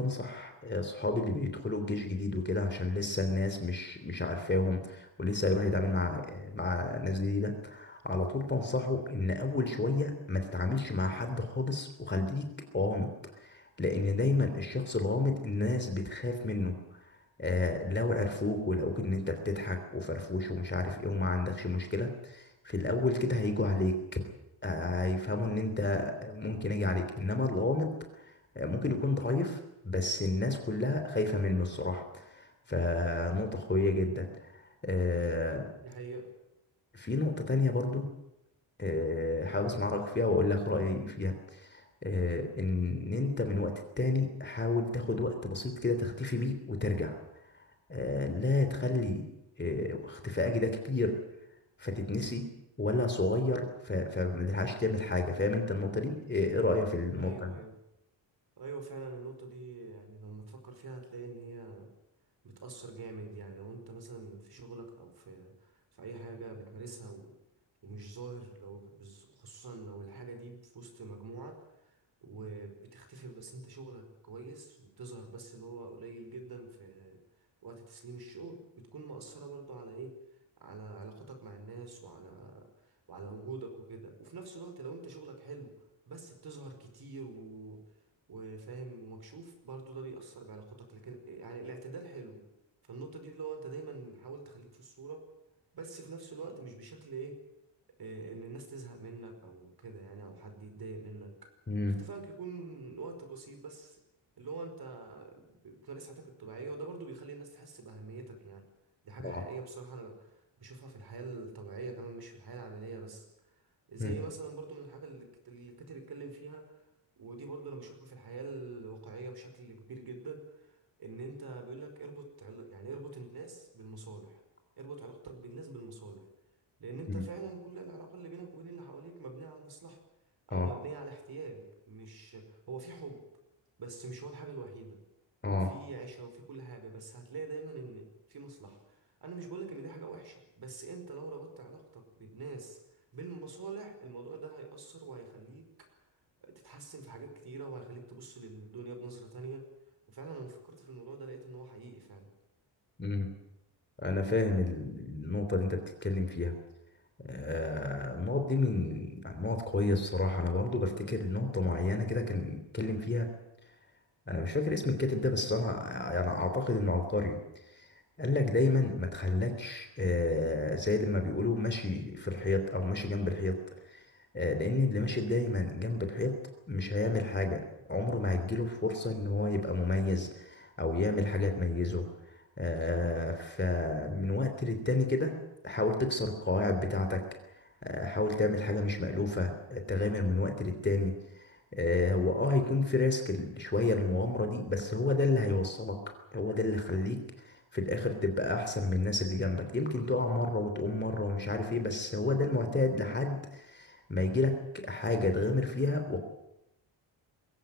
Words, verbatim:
أنصح آآ صحابي اللي بيدخلوا الجيش جديد وكده عشان لسه الناس مش مش عارفاهم، ولسه هيروح يتعامل مع مع ناس جديدة، على طول بانصحه إن أول شوية ما تتعاملش مع حد خالص وخليك غامض، لإن دايمًا الشخص الغامض الناس بتخاف منه. آآ لو عرفوك ولقوك إن أنت بتضحك وفرفوش ومش عارف إيه وما عندكش مشكلة، في الأول كده هييجوا عليك، آآ هيفهموا إن أنت ممكن آجي عليك، إنما الغامض آآ ممكن يكون ضعيف بس الناس كلها خايفة منه الصراحة، فنقطة قوية جدًا. آآ دي حقيقة. في نقطة تانية برضه، آآ حابب أسمع رأيك فيها وأقول لك رأيي فيها. آآ إن أنت من وقت للتاني حاول تاخد وقت بسيط كده تختفي بيه وترجع. آآ لا تخلّي آآ اختفائك ده كبير فتتنسي، ولا صغير ف فما تلحقش تعمل حاجة، فاهم أنت النقطة دي؟ آآ إيه رأيك في الموقف أيوه، ده؟ أيوه. أيوه فعلًا النقطة دي يعني لمّا تفكّر فيها هتلاقي إن هي بتأثّر جامد، يعني لو أنت مثلًا في شغلك أو في في أي حاجة بتمارسها و ومش ظاهر، لو بس خصوصًا لو الحاجة دي في وسط مجموعة وبتختفي، بس أنت شغلك كويس وبتظهر بس اللي هو قليل جدًا في وقت تسليم الشغل، بتكون مأثّرة برضه على إيه، على علاقاتك مع الناس وعلى وعلى وجودك وكده. وفي نفس الوقت لو أنت شغلك حلو بس بتظهر كتير و وفاهم ومكشوف، برضه ده بيأثّر بعلاقاتك، لكن يعني الاعتدال حلو. فالنقطة دي اللي هو أنت دايمًا حاول تخلّيك في الصورة، بس في نفس الوقت مش بشكل إيه، آآ إن الناس تزهق منّك أو كده يعني، أو حد يتضايق منّك. إمم. اختفائك يكون وقت بسيط بس، اللي هو أنت بتمارس حياتك الطبيعية، وده برضه بيخلّي الناس تحس بأهميتك يعني. دي حاجة حقيقية صح. بصراحة، أنا باشوفها في الحياة الطبيعية كمان مش في الحياة العملية بس. زي إمم. مثلًا برضه من الحاجة اللي الك اللي الكاتب اتكلّم فيها، ودي برضه أنا باشوفها في الحياة الواقعية بشكل كبير جدًا، إن أنت بيقول لك اربط عل يعني اربط الناس بالمصالح، اربط علاقتك بالناس بالمصالح، لأن أنت إمم. فعلًا كل العلاقة اللي بينك وبين اللي حواليك مبنية على المصلحة، أو مبنية آه. على احتياج. مش هو في حب، بس مش هو الحاجة الوحيدة. في آه. عِشرة وفي كل حاجة، بس هتلاقي دايمًا إن في مصلحة. أنا مش باقول لك إن دي حاجة وحشة، بس أنت لو ربطت علاقتك بالناس بالمصالح، الموضوع ده هيأثّر وهيخلّيك تتحسّن في حاجات كتيرة، وهيخلّيك تبُص للدنيا بنظرة تانية. وفعلًا لمّا فكّرت في الموضوع ده لقيت إن هو حقيقي فعلًا. إمم. أنا فاهم ال النقطة اللي أنت بتتكلم فيها. آآ النقط دي من نقط قوية الصراحة، أنا برضه بافتكر نقطة معيّنة كده كان اتكلم فيها، أنا مش فاكر اسم الكاتب ده بس أنا يعني أعتقد إنه عبقري. قال لك دايمًا ما تخلّاكش آآ زي لمّا بيقولوا ماشي في الحيط أو ماشي جنب الحيط، آآ لإن اللي ماشي دايمًا جنب الحيط مش هيعمل حاجة، عمره ما هتيجي له فرصة إن هو يبقى مميز أو يعمل حاجة تميزه. آآ فمن وقت للتاني كده حاول تكسر القواعد بتاعتك، آآ حاول تعمل حاجة مش مألوفة، تغامر من وقت للتاني. آآ هو آه هيكون في ريسك ال شوية المغامرة دي، بس هو ده اللي هيوصّلك، هو ده اللي يخلّيك في الآخر تبقى أحسن من الناس اللي جنبك. يمكن تقع مرّة وتقوم مرّة ومش عارف إيه، بس هو ده المعتاد لحد ما ييجي لك حاجة تغامر فيها و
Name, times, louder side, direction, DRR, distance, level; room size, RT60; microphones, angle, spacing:
voice 1, 0.0-12.5 12.7-13.1 13.4-16.8 17.4-24.2 24.6-27.9 28.5-29.6 29.8-34.3 34.6-35.6 36.9-38.1 38.8-47.2 47.9-49.3 49.6-51.2 51.8-52.4 52.8-57.5 101.7-102.0 109.2-109.4 114.0-114.1 127.1-127.2 130.5-130.7 135.4-135.7 153.0-153.3 154.0-156.5 157.3-163.3 164.3-167.4 167.7-167.9 168.2-173.6 173.9-174.0 174.3-176.3 176.7-177.6 177.9-182.0 182.6-185.3 185.6-187.2 187.8-191.5 191.8-196.0 196.3-206.2, left 2 dB, 25° left, 7 dB, 3.3 m, -30 dB
voice 2, 35.8-36.3 57.2-57.7 58.6-61.9 62.4-67.3 67.8-71.6 72.2-77.2 77.6-80.1 80.6-85.7 86.1-87.8 88.3-92.4 92.8-95.2 95.7-97.4 98.0-101.3 101.8-104.0 104.4-108.6 109.0-113.3 113.9-116.8 117.2-124.4 124.8-126.2 126.8-130.0 130.5-133.2 133.8-135.0 135.4-142.8 143.1-145.6 145.9-146.0 146.4-149.7 150.1-152.3, right 4 dB, 50° right, 6 dB, 5.3 m, -45 dB
22.0 x 16.5 x 9.2 m, 0.86 s
wide cardioid pair, 135°, 46 cm